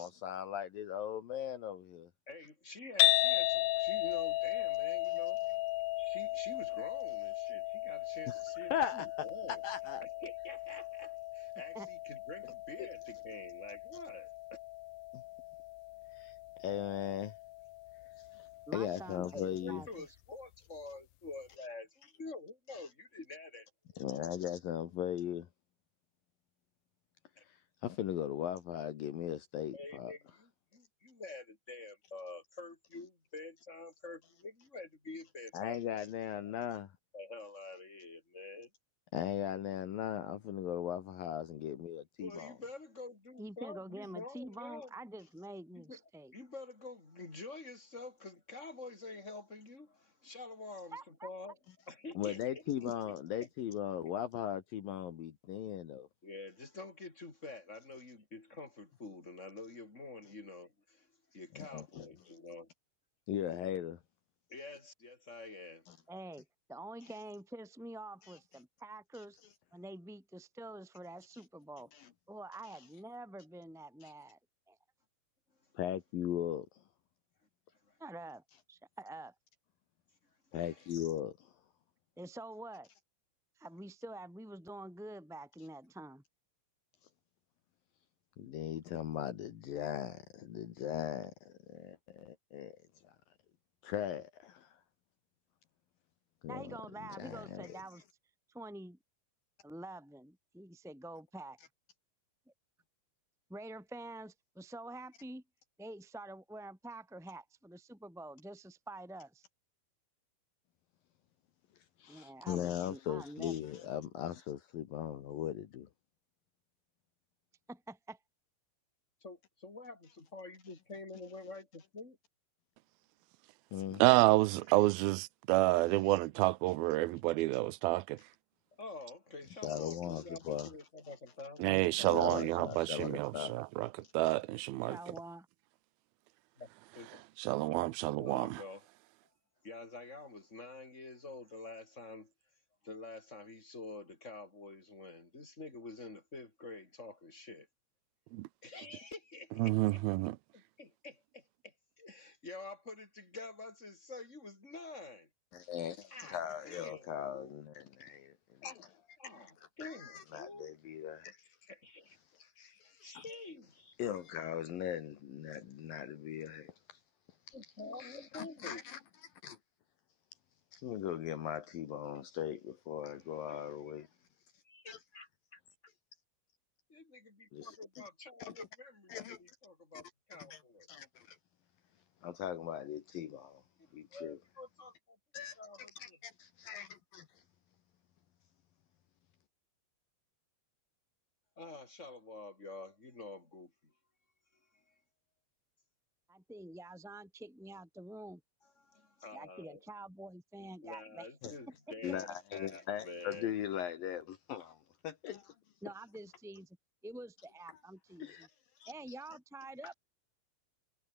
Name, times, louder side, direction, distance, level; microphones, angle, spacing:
voice 1, 0.0-2.1 8.3-9.1 9.5-10.0 12.8-12.9 15.1-15.2 16.1-17.3 18.3-19.8 24.0-25.5 27.5-27.6 27.8-30.1 35.5-36.9 39.1-42.5 52.2-56.1 61.5-62.1 63.3-64.0 65.9-66.0 68.3-68.4 71.9-72.1 74.0-74.1 75.7-76.7 80.5-81.5 88.4-92.7 93.0-93.1 93.8-94.8 96.4-96.7 97.2-97.8 112.0-115.9 123.7-124.0 129.6-130.7 132.1-133.5 155.5-159.0 159.8-161.4 162.3-163.3 164.0-167.0 167.5-167.6 168.0-169.0 169.4-169.6 170.7-174.1 174.9-175.0 177.5-177.8 178.4-178.6 179.1-179.4 179.9-180.0 180.4-180.6 180.9-181.4 182.2-183.6 183.9-184.4 185.3-187.3 201.4-201.5 202.0-204.8 205.0-205.5 208.2-208.5 208.8-208.9, left 10 dB, 70° left, 3.2 m, -39 dB
voice 2, 2.3-5.6 6.0-9.6 10.0-14.6 19.3-23.7 24.3-24.4 27.4-27.5 29.7-36.1 36.4-36.5 37.1-38.7 42.2-44.9 45.7-46.0 46.3-51.6 51.9-52.6 53.1-53.2 56.2-62.7 64.5-65.9 77.8-78.0 80.5-80.8 119.2-122.2 128.8-132.1 132.4-132.5 136.6-136.7 136.9-137.2 138.2-138.9 139.6-142.3 142.8-147.7 148.6-149.7 150.5-155.3 156.1-157.6 159.2-160.8 161.7-162.2 162.8-164.0 167.5-168.8 173.2-173.9 174.6-175.6 176.9-180.9 183.8-185.2 185.6-186.2 191.6-193.9 198.8-199.8 200.6-203.5, left 3 dB, 20° left, 3.9 m, -48 dB
sound 1, 3.0-19.2, left 19 dB, 85° left, 1.8 m, -36 dB
voice 3, 18.7-19.4 19.7-19.9 43.4-46.3 50.9-51.3 52.8-52.9 66.1-69.4 69.7-71.9 72.3-74.4 74.7-74.8 78.0-78.4 78.7-79.3 82.2-82.9 83.6-86.2 96.5-98.0 98.5-99.0 99.6-101.6 103.5-105.4 105.8-109.5 112.1-113.6 117.7-118.2 134.9-135.5 196.3-198.4 199.3-201.3 205.8-206.8 207.0-208.5 208.9-209.9, right 1 dB, ahead, 3.1 m, -47 dB
voice 4, 124.0-128.2 131.6-135.0 137.4-138.6 148.3-148.5 149.6-150.4, right 19 dB, 80° right, 2.5 m, -29 dB
omnidirectional pair, 4.3 m